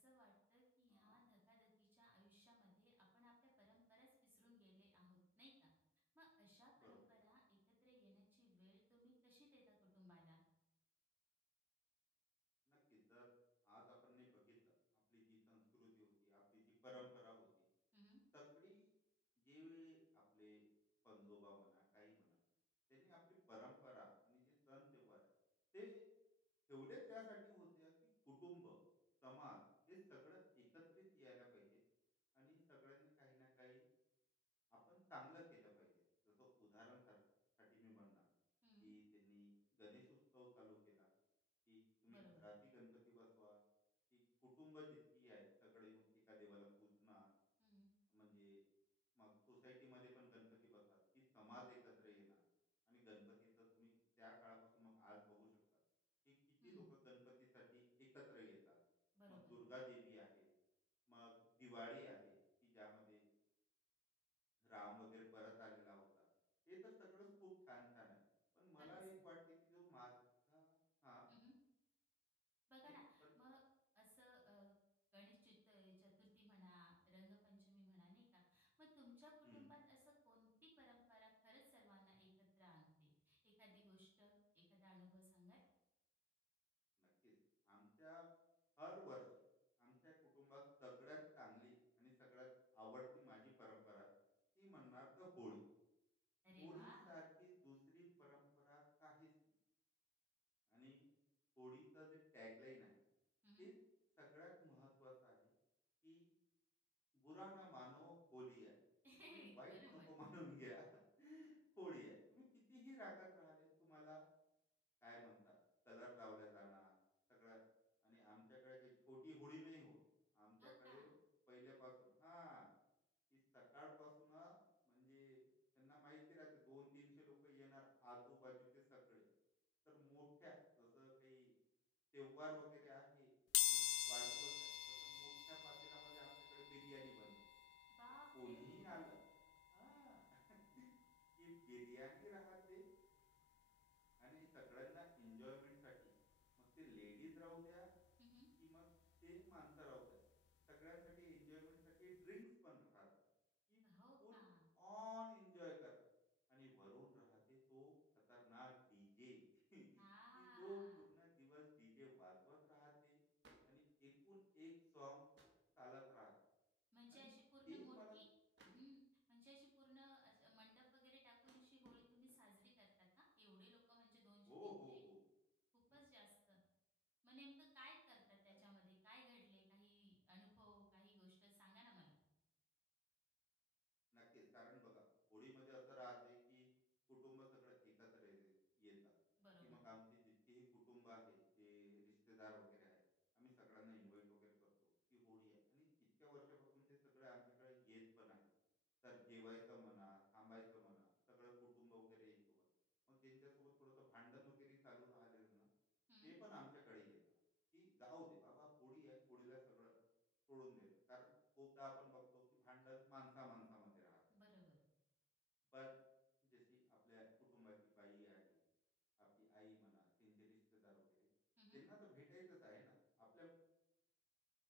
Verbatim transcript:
असं वाटतं, की ह्या धकाधकीच्या आयुष्यामध्ये आपण आपल्या परंपराच विसरून गेले आहोत, नाही का? मग अशा बरोबर. परंपरा एकत्र येण्याची वेळ तुम्ही कशी देता कुटुंबाला? नक्कीच. जर आज आपण नाही बघितलं, आपली जी संस्कृती होती, आपली जी परंपरा होती, हं, सगळी जे आपले पंजोबा म्हणा, काही म्हणा, त्यांनी आपली परंपरा आणि जे सण त्योहार आहे, ते ठेवले त्यासाठी होते, की कुटुंब, समाज हे सगळं एकत्रित यायला पाहिजे आणि सगळ्यांनी काही ना काही आपण चांगलं केलं पाहिजे. जसं उदाहरण सार साठी मी म्हणणार, हं. की त्यांनी गणेश उत्सव चालू केला, की तुम्ही बरोबर. घरातही गणपती बसवा, की कुटुंब जितकी आहे सगळे येऊन एका देवाला पूजणार. हं. म्हणजे मग सोसायटीमध्ये पण गणपती बसवा, की समाज एकत्र येणार. आणि गणपतीचं तुम्ही त्या काळापासून मग आज बघू शकता, की किती हं. लोक गणपतीसाठी एकत्र येतात. मग बरोबर. दुर्गा देवी आहे, मग दिवाळी आहे, की ज्यामध्ये राम वगैरे परत आलेला होता. हे तर सगळंच खूप छान छान आहे. पण मला खरंच एक आहे. वाटते, की जो माझा हा हं, बघा एक ना, पण मग असं अ, गणेश चित चतुर्थी म्हणा, रंगपंचमी म्हणा, नाही का? मग तुमच्या हं, कुटुंबात असं कोणती परंपरा खरंच सर्वांना एकत्र आणते? एखादी गोष्ट, एखादा अनुभव सांगाल? नक्कीच. आमच्या हर वर्षी आमच्या कुटुंबात सगळ्यात चांगली आणि सगळ्यात आवडती माझी परंपरा, ती म्हणणार तर होळी. अरे होळी वाह! सारखी दुसरी परंपरा काहीच नाही. आणि होळीचं जे टॅगलाईन आहे, हं, तेच सगळ्यात महत्वाचं आहे, की बुरा ना मानो होली आहे. तुम्ही वाईट बरोबर. नको मानून घ्या. होळी आहे. तुम्ही कितीही रागात राहिले, तुम्हाला काय म्हणतात, कलर लावला जाणार सगळं. आणि आमच्याकडे काही छोटी होळी नाही होत. हो का? आमच्याकडे पहिल्यापासून हा, की सकाळपासून म्हणजे त्यांना माहिती राहते दोन तीनशे लोक येणार आजूबाजूचे सगळे. तर मोठ्या जसं काही त्योहार वगैरे आहे, की वाढदिवस आहे, तसं मोठ्या पातेल्यामध्ये आमच्याकडे बिर्याणी बनते. की बापरे! कोणीही आलं, हा, की बिर्याणी राहते. आणि सगळ्यांना एन्जॉयमेंटसाठी, मग ते लेडीज राहू द्या, हं, की मग ते माणसं राहू द्या, सगळ्यांसाठी एन्जॉयमेंटसाठी ड्रिंक्स पण राहतात, की हो फुल का? ऑन एन्जॉय करा. आणि वरून राहते तो खतरनाक डीजे, की जो हां. पूर्ण दिवस डीजे वाजवत राहते आणि एकूण एक सॉन्ग चालत राहते. म्हणजे आणि अशी पूर्ण ते मला मोठी हं, म्हणजे अशी पूर्ण असं मंडप वगैरे टाकून अशी होळी तुम्ही साजरी करता का? एवढे लोकं म्हणजे हो हो दोनशे तीनशे हो. खूपच जास्त. मग नेमकं काय करतात त्याच्यामध्ये? काय घडले? काही अनुभव, काही गोष्ट सांगा ना मला? नक्कीच. कारण बघा, होळीमध्ये असं राहते, की कुटुंब सगळं एकत्र ये येतात, की बरोबर. मग आमचे जितकेही कुटुंब आहे, जे रिश्तेदार वगैरे आहे, आम्ही सगळ्यांना इन्व्हाईट वगैरे करतो, की होळी आहे. आणि इतक्या वर्षापासून ते सगळे आमच्याकडे येत पण आहे. तर जेवायचं म्हणा, थांबायचं म्हणा, सगळं कुटुंब वगैरे एकसोबत. मग ज्यांच्यासोबत थोडंसं भांडण वगैरे चालू राहिलेलं ना, ते हं. पण आमच्याकडे येतात, की जाऊ दे बाबा, होळी आहे, होळीला सगळं सोडून देणं. कारण खूपदा आपण बघतो, की भांडण माणसा माणसामध्ये राहते. बरोबर. पण जशी आपल्या कुटुंबाची बाई आहे, आपली आई म्हणा, त्यांचे रिश्तेदार वगैरे, हं, त्यांना तर भेटायचंच आहे ना आपल्या.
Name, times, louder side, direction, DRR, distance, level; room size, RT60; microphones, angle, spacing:
voice 1, 0.0-5.7 6.1-10.4 17.9-18.2 38.6-38.9 42.1-42.4 47.6-47.9 56.6-56.9 59.1-59.5 68.8-69.0 71.3-71.5 72.7-73.6 73.9-74.7 75.1-85.6 96.4-97.1 103.4-103.7 109.0-110.1 120.6-121.1 137.9-139.0 148.2-148.5 153.8-154.7 160.0-161.0 166.9-168.3 168.6-169.0 169.3-175.0 175.7-176.6 177.2-182.2 189.4-189.8 206.1-206.3 214.3-214.8 221.6-221.8, equal, 10° right, -5 dB, 2.7 m, -66 dB
voice 2, 12.7-13.3 13.6-14.3 14.6-14.7 15.1-17.4 18.3-18.9 19.4-20.6 21.0-22.4 22.9-25.2 25.7-26.0 26.7-27.9 28.2-28.8 29.2-29.6 29.9-31.8 32.3-33.8 34.7-36.0 36.4-37.2 37.7-38.2 38.8-39.5 39.8-41.1 41.7-43.6 44.1-47.3 48.1-48.6 49.2-51.0 51.3-52.4 52.9-55.5 56.6-58.8 59.3-60.5 61.1-61.3 61.6-63.2 64.6-66.2 66.7-68.2 68.5-70.1 70.5-70.8 71.0-71.3 72.8-72.9 79.4-79.7 87.0-87.3 87.7-88.3 88.8-89.2 89.8-92.5 92.7-94.1 94.6-95.6 96.6-99.3 100.7-101.0 101.6-103.0 103.6-103.7 104.2-105.5 106.0-106.2 107.1-108.7 109.3-110.8 111.2-114.2 115.0-115.6 115.8-117.0 117.3-117.6 118.0-120.0 120.3-121.1 121.5-122.7 123.5-125.4 125.8-129.2 129.9-131.5 132.1-133.3 133.7-134.7 135.0-137.3 138.3-139.2 139.7-141.0 141.4-142.9 144.2-146.1 146.8-147.9 148.6-148.8 149.2-150.2 150.7-153.1 153.7-153.8 154.2-154.4 154.8-156.0 156.5-157.9 158.3-159.4 159.7-160.1 160.3-163.2 163.7-165.3 165.8-166.3 167.1-167.3 167.7-168.2 174.5-175.2 175.9-176.0 184.1-185.0 185.3-186.7 187.1-188.5 188.8-189.1 189.6-190.2 190.5-193.0 193.4-194.5 195.1-195.9 196.2-198.4 199.0-202.6 203.1-205.7 206.2-207.2 207.7-209.9 210.5-211.3 211.6-214.2 215.7-215.9 216.5-217.2 217.5-218.6 219.4-221.3 221.7-223.5, left 1 dB, 15° left, -6 dB, 2.5 m, -60 dB
sound 1, 133.5-144.2 144.7-144.8 145.9-146.0 146.3-148.4 148.8-151.4 151.7-151.9 152.2-152.3, left 15 dB, 70° left, 0.3 m, -47 dB
sound 2, 163.4-164.6 165.1-165.8 166.2-166.6 166.9-167.0 167.1-168.0 168.6-169.3 169.9-172.7 173.2-173.6 173.8-174.9, right 1 dB, 75° right, 1.8 m, -74 dB
7.2 x 6.9 x 4.9 m, 0.84 s
head